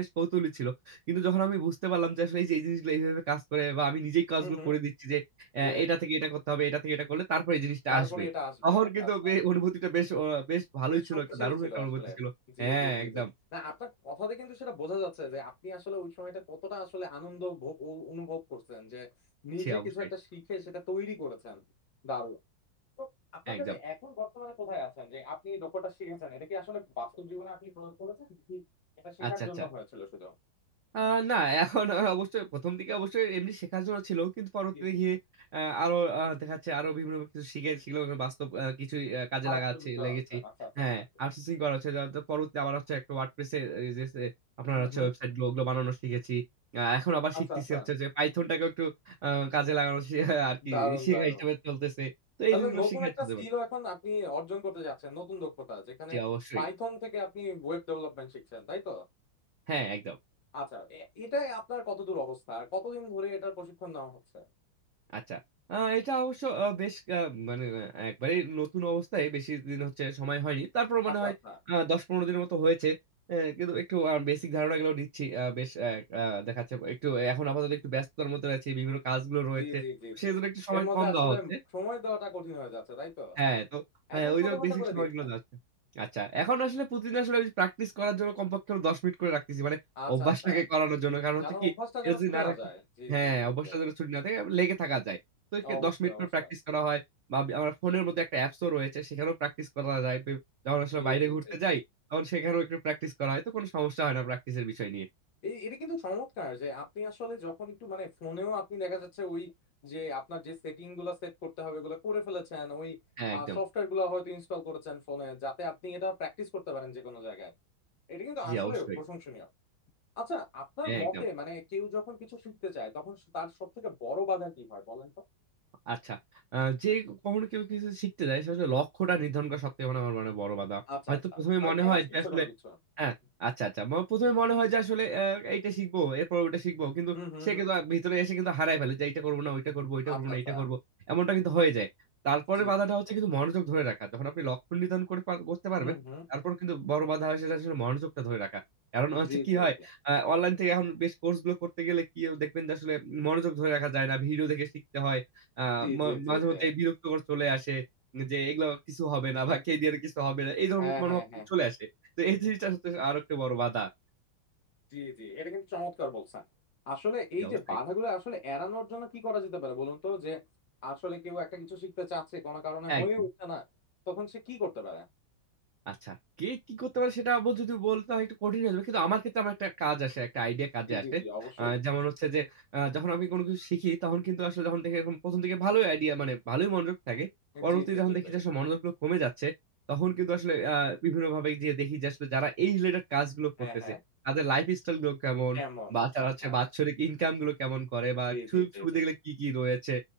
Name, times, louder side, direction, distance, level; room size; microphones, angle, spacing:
voice 1, 0.0-8.3 8.6-12.3 12.6-13.3 19.7-20.1 23.5-23.8 29.2-29.3 29.6-29.7 30.9-35.2 35.5-40.4 40.8-44.3 44.6-46.4 46.7-52.1 52.4-53.4 56.1-56.6 59.7-60.2 65.1-65.4 65.7-71.3 71.7-73.0 73.3-79.8 80.2-81.6 83.4-83.8 84.1-85.4 86.0-89.8 90.1-91.7 92.0-92.5 93.1-95.2 95.5-97.0 97.3-100.4 100.6-101.8 102.1-105.1 113.2-113.6 118.5-119.0 120.8-121.2 125.9-126.2 126.5-130.8 131.1-132.5 133.0-133.1 133.4-137.1 137.4-140.8 141.1-141.9 142.2-145.9 146.3-148.6 148.9-149.7 150.0-154.7 154.9-157.8 158.1-161.2 161.5-161.8 162.2-163.9 167.4-167.5 172.9-173.1 175.9-181.2 181.6-182.5 182.7-187.3 187.6-189.5 189.9-193.8 194.2-195.6 195.9-200.0, right 6 dB, 70° right, 0.7 m, -30 dB
voice 2, 4.4-4.7 5.6-5.9 7.9-9.3 10.9-12.2 12.6-13.2 13.5-19.1 19.4-21.6 22.0-22.4 23.0-28.6 29.0-30.3 34.7-35.0 39.4-40.7 44.7-45.1 47.3-47.9 50.7-51.4 52.5-56.2 56.6-59.0 60.5-64.4 71.1-71.6 79.6-80.4 80.7-83.4 84.1-85.1 90.0-90.6 91.4-93.8 95.6-96.3 101.0-101.8 105.4-109.5 109.8-113.0 113.3-117.5 118.1-119.5 120.2-125.1 130.9-131.2 131.6-132.0 132.2-132.7 137.1-137.7 140.1-140.6 142.6-142.7 145.8-146.3 149.3-149.7 155.8-156.7 160.8-161.4 164.9-166.4 166.9-170.4 170.8-173.6 174.1-175.0 180.9-181.8 187.6-188.4 193.6-194.0 195.5-196.5 198.3-199.0, left 3 dB, 65° left, 2.2 m, -37 dB
6.0 x 2.6 x 2.6 m
omnidirectional pair, 2.2 m